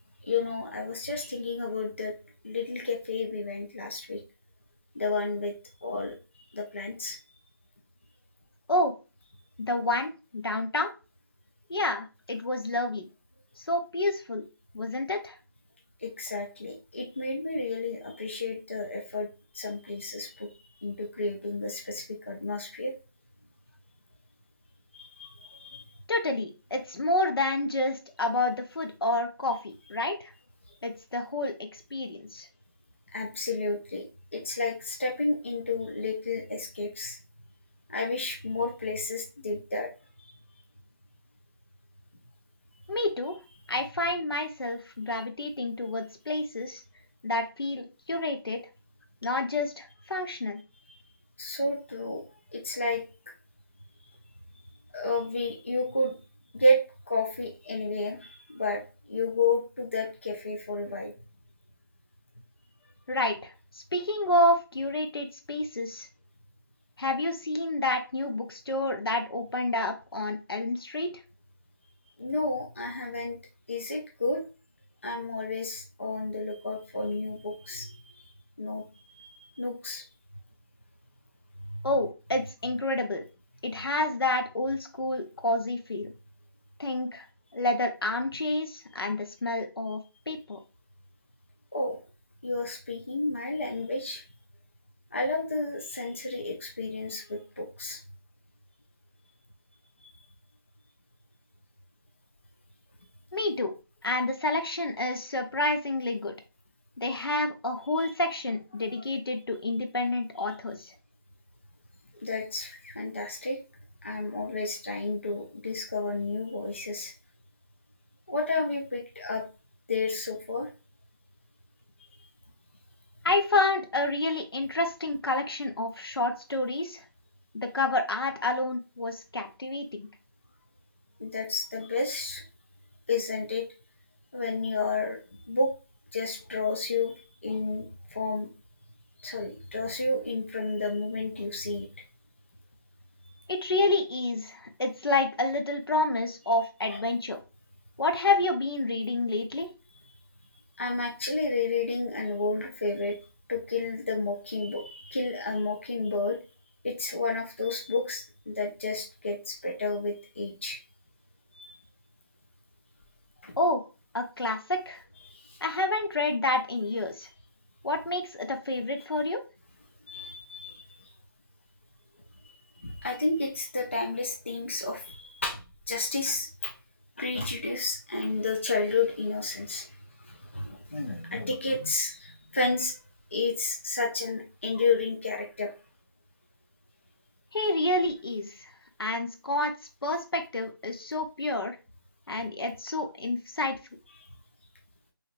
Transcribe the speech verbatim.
You know, I was just thinking about the little cafe we went last week, the one with all the plants. Oh, the one downtown? Yeah, it was lovely. So peaceful, wasn't it? Exactly. It made me really appreciate the effort some places put into creating a specific atmosphere. Totally. It's more than just about the food or coffee, right? It's the whole experience. Absolutely. It's like stepping into little escapes. I wish more places did that. Me too. I find myself gravitating towards places that feel curated, not just functional. So true. It's like uh, we you could get coffee anywhere, but you go to that cafe for a while. Right. Speaking of curated spaces, have you seen that new bookstore that opened up on Elm Street? No, I haven't. Is it good? I'm always on the lookout for new books. No, nooks. Oh, it's incredible. It has that old school cozy feel. Think leather armchairs and the smell of paper. Oh, you are speaking my language. I love the sensory experience with books. Me too. And the selection is surprisingly good. They have a whole section dedicated to independent authors. That's fantastic. I'm always trying to discover new voices. What have you picked up there so far? I found a really interesting collection of short stories. The cover art alone was captivating. That's the best, isn't it? When your book just draws you in from sorry, draws you in from the moment you see it. It really is. It's like a little promise of adventure. What have you been reading lately? I'm actually rereading an old favorite, To Kill the Mockingbird. Kill a Mockingbird. It's one of those books that just gets better with age. Oh, a classic? I haven't read that in years. What makes it a favorite for you? I think it's the timeless themes of justice, prejudice, and the childhood innocence. Atticus Fence is such an enduring character. He really is. And Scott's perspective is so pure and yet so insightful.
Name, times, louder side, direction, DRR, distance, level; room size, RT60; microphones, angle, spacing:
voice 1, 0.2-2.1 2.4-4.2 5.0-5.5 5.8-6.1 6.5-7.2 16.0-19.3 19.5-20.5 20.8-22.9 24.9-25.8 33.1-37.2 37.9-39.9 51.4-52.2 52.5-53.0 54.9-56.1 56.5-56.8 57.1-58.8 59.1-61.1 72.2-73.4 73.7-74.4 75.0-78.0 78.6-78.8 79.1-80.1 91.7-92.0 92.4-94.2 95.1-98.0 108.0-108.1 108.9-109.0 112.2-113.6 114.0-117.1 118.3-119.4 119.9-120.7 131.2-132.4 133.1-133.6 134.3-135.2 135.5-135.7 136.1-137.1 137.4-138.5 139.2-141.9 146.9-147.0 150.8-153.2 153.5-156.4 156.8-160.8 161.5-161.8 163.4-163.5 165.2-165.6 170.1-170.8 172.8-175.6 175.9-176.7 177.2-179.9 180.3-183.0 183.3-185.7, left 3 dB, 30° left, 2 dB, 0.3 m, -31 dB
voice 2, 9.6-10.9 11.7-13.1 13.7-14.4 14.7-15.4 26.1-30.3 30.8-32.5 42.9-43.3 43.7-46.8 47.2-48.6 49.2-50.6 63.1-63.5 63.9-66.1 67.0-71.1 81.8-83.2 83.6-86.1 86.8-87.3 87.5-90.6 103.3-103.7 104.0-106.3 107.0-110.9 123.2-127.0 127.5-130.1 143.5-147.4 148.0-149.7 163.6-163.8 164.1-165.0 165.6-167.3 167.8-169.4 187.5-188.7 189.0-189.7 190.0-191.8 192.3-193.8, left 2 dB, 80° left, 5 dB, 0.7 m, -29 dB
2.9 x 2.8 x 2.4 m, 0.31 s
figure-of-eight pair, 175°, 12 cm